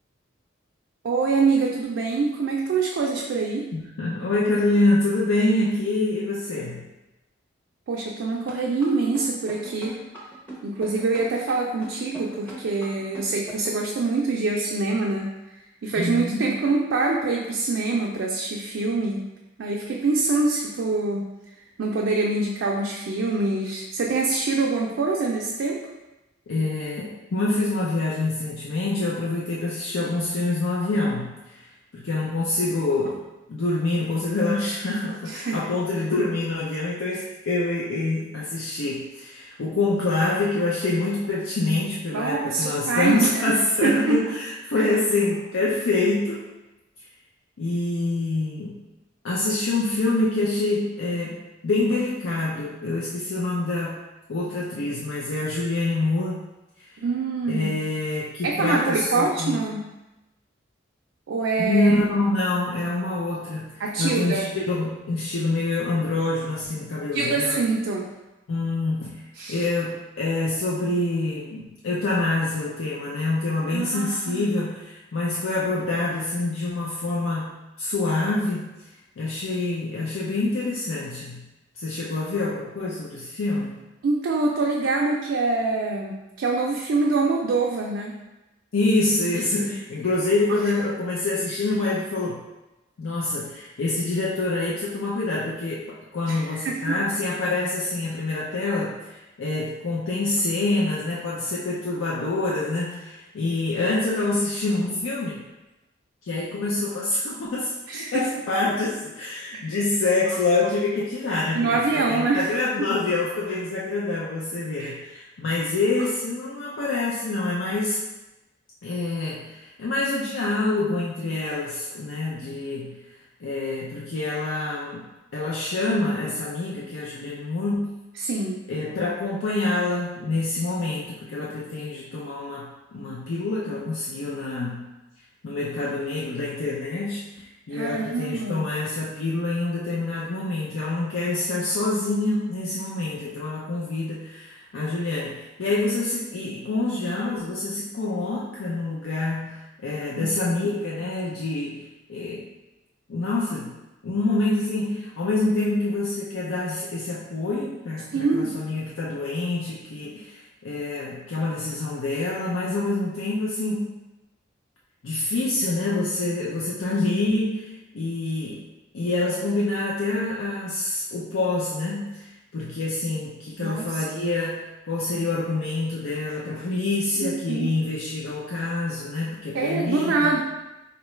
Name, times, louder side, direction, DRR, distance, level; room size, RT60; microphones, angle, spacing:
voice 1, 1.0-3.7 7.9-10.0 10.6-15.3 15.8-19.2 19.6-21.2 21.8-25.8 35.3-35.6 42.1-44.3 44.8-44.9 57.0-57.7 58.4-59.8 61.3-61.9 63.8-64.5 67.1-68.1 69.4-69.7 73.7-74.5 84.0-88.2 89.5-89.7 96.2-97.0 107.9-108.3 111.5-112.5 114.8-115.0 128.2-128.6 137.7-138.7 150.1-150.3 158.1-158.5 173.6-174.0 177.2-177.7 179.5-180.4, right 3 dB, 65° right, -2 dB, 0.3 m, -25 dB
voice 2, 3.7-6.9 16.0-16.4 26.5-31.6 31.9-33.2 33.5-46.4 47.6-48.8 49.2-54.0 54.3-56.4 56.8-56.9 57.5-59.6 61.6-63.7 64.0-67.6 68.5-69.2 69.5-78.7 79.2-81.4 81.8-83.8 88.7-92.4 93.0-105.4 106.3-118.1 118.8-123.0 123.4-125.1 125.3-128.0 128.7-134.9 135.4-151.8 152.1-152.5 153.1-153.8 154.0-164.0 165.0-168.6 168.9-180.4, left 2 dB, 85° left, -5 dB, 0.5 m, -26 dB
sound 1, 8.5-13.8, right 1 dB, 10° left, 0.6 m, -39 dB
3.8 x 2.2 x 3.0 m, 1.0 s
head